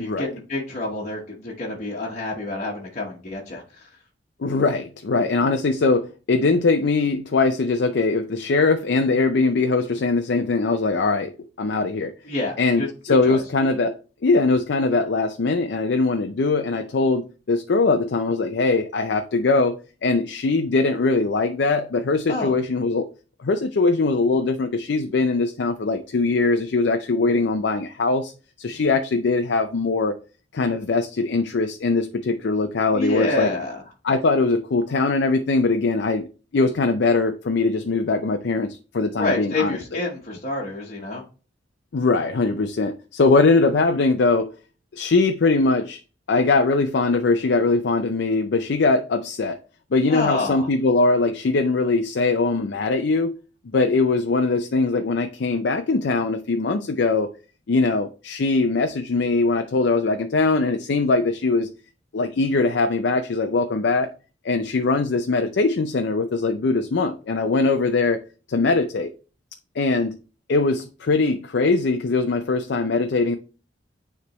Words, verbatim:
You get into Right. big trouble, they're g they're gonna be unhappy about having to come and get ya. Right, right, and honestly, so it didn't take me twice to just, okay, if the sheriff and the Airbnb host are saying the same thing, I was like, "Alright, I'm outta here." Yeah, And, good good so it was choice. kinda that yeah, and it was kinda that last minute, and I didn't wanna do it, and I told this girl at the time, I was like, "Hey, I have to go," and she didn't really like that, but her Oh. situation was a her situation was a little different 'cause she's been in this town for, like, two years, and she was actually waiting on buying a house, so she actually did have more kind of vested interest in this particular locality where it's like, Yeah. I thought it was a cool town and everything, but again, I it was kinda better for me to just move back with my parents for the time Right, being, save your honestly. skin for starters, you know? Right, hundred percent. So what ended up happening though, she pretty much I got really fond of her, she got really fond of me, but she got upset. But you know how some Oh. people are, like, she didn't really say, "Oh, I'm mad at you," but it was one of those things, like, when I came back in town a few months ago, you know, she messaged me when I told her I was back in town, and it seemed like that she was, like, eager to have me back, she's like, "Welcome back," and she runs this meditation center with this, like, Buddhist monk, and I went over there to meditate, and it was pretty crazy 'cause it was my first time meditating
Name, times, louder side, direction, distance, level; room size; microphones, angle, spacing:
voice 1, 0.0-3.9 12.3-12.9 13.2-13.4 22.3-22.5 28.7-28.8 32.9-33.8 39.1-41.2 50.1-50.7, left 2 dB, 40° left, 1.1 m, -28 dB
voice 2, 4.4-12.1 12.6-19.7 20.0-23.1 23.4-28.3 28.6-30.1 30.5-33.5 34.0-36.3 36.5-39.8 41.9-44.5 44.9-46.0 46.3-49.6 49.9-53.4 53.6-57.3 57.7-61.7 62.1-64.1 64.4-68.2 68.5-69.1 69.8-70.1 70.5-73.4, left 3 dB, 65° left, 0.5 m, -21 dB
9.5 x 3.3 x 3.0 m
head